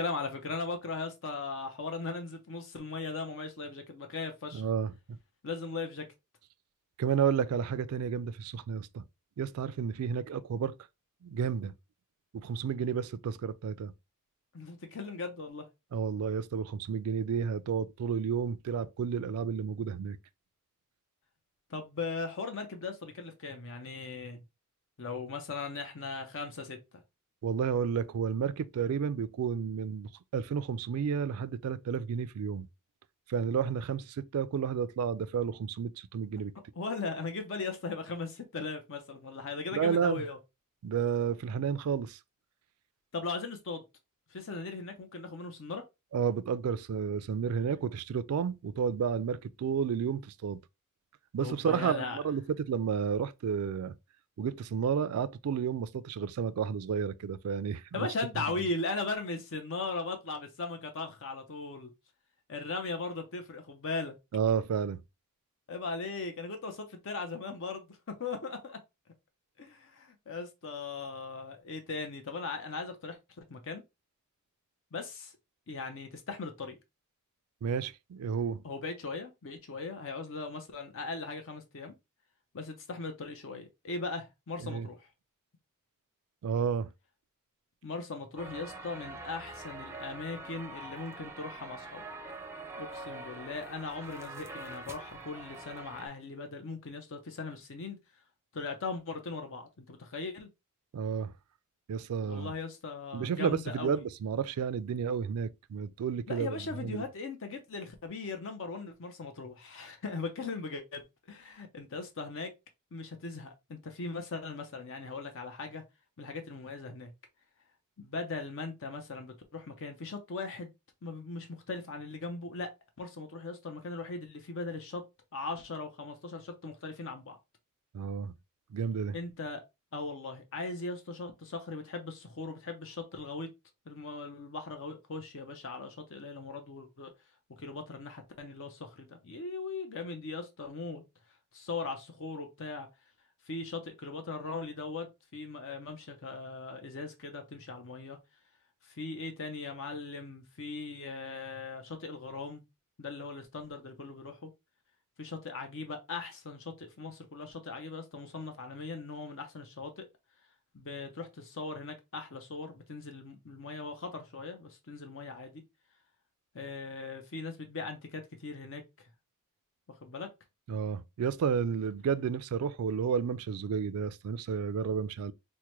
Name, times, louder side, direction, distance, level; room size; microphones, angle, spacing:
voice 1, 0.0-4.6 5.4-6.0 14.5-15.7 21.7-24.4 25.0-26.8 36.8-40.4 43.1-43.8 44.3-45.8 51.4-52.2 57.9-61.9 62.5-64.2 65.7-68.8 69.6-73.8 74.9-75.3 75.7-76.8 78.6-81.9 82.5-85.1 87.8-92.0 92.8-98.0 98.5-100.5 102.2-104.0 106.3-111.0 111.3-112.5 112.9-115.8 116.2-117.1 118.0-120.7 121.0-122.7 123.0-125.0 125.3-127.4 129.1-129.6 129.9-133.5 133.9-137.1 137.6-141.0 141.5-142.9 143.5-148.2 148.8-152.6 153.0-154.5 155.2-160.1 160.7-165.6 166.5-168.8 170.0-170.3, left 3 dB, 60° left, 0.6 m, -39 dB
voice 2, 4.5-4.9 7.0-9.0 9.4-10.8 11.2-11.7 12.3-13.9 15.9-20.2 27.4-32.7 33.3-36.5 39.7-40.3 40.8-42.2 46.1-50.6 51.3-53.9 54.4-58.1 58.6-58.7 64.3-65.0 77.6-78.6 84.6-84.9 86.4-86.9 100.9-101.3 101.9-102.5 103.1-107.0 127.9-128.3 128.7-129.2 170.7-175.3, right 7 dB, 75° right, 0.3 m, -31 dB
sound 1, 88.4-96.1, right 2 dB, 10° right, 0.5 m, -44 dB
4.6 x 2.1 x 3.0 m
head